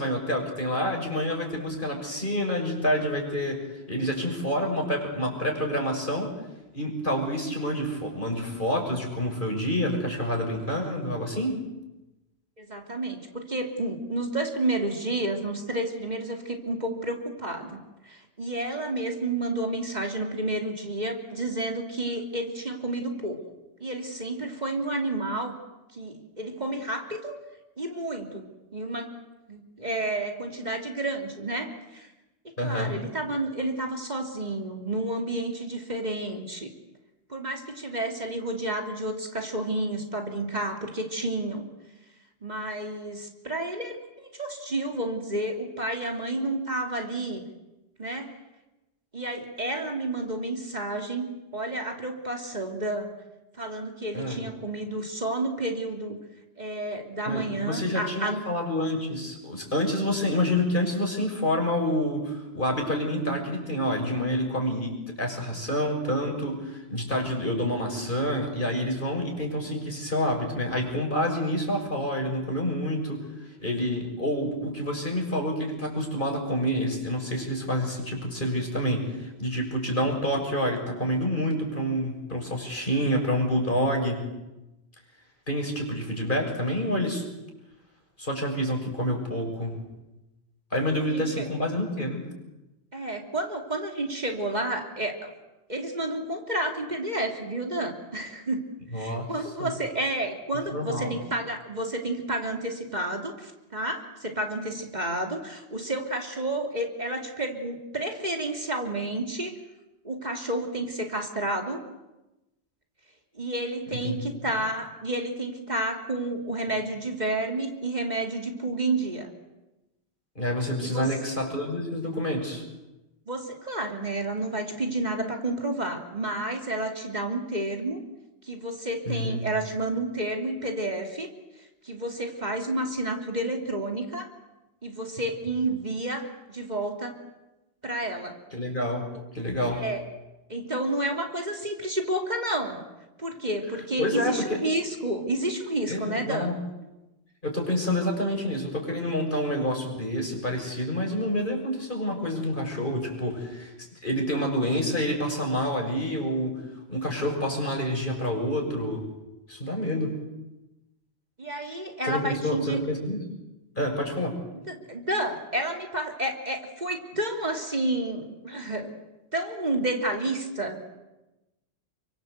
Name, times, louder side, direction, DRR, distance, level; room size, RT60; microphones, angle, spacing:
voice 1, 0.0-6.4 6.7-11.6 32.6-33.0 54.1-54.4 57.2-84.2 85.5-87.2 88.2-89.8 90.7-92.3 98.9-99.3 99.6-99.7 100.7-101.2 113.9-114.5 120.3-122.6 129.1-129.6 138.5-139.8 144.0-144.6 145.9-146.6 147.4-153.7 154.0-156.6 156.9-159.0 159.5-160.2 162.0-163.2 163.8-164.4, equal, 50° left, 2 dB, 6.6 m, -28 dB
voice 2, 12.6-23.4 23.8-25.6 25.9-27.3 27.8-29.1 29.5-32.1 32.4-36.7 37.3-41.7 42.4-47.5 48.0-48.3 49.1-53.2 53.5-56.2 56.6-58.4 90.8-91.5 92.9-95.3 95.7-98.6 98.9-109.6 110.0-111.8 113.3-119.3 120.8-121.2 123.3-128.0 128.4-131.3 131.6-134.3 134.8-137.2 137.8-138.4 139.1-139.2 139.7-140.0 140.5-142.8 143.2-146.5 161.4-162.8 164.7-168.9 169.3-170.8, right 2 dB, 40° right, 3 dB, 3.1 m, -30 dB
29.5 x 24.5 x 8.0 m, 1.0 s
omnidirectional pair, 1.1 m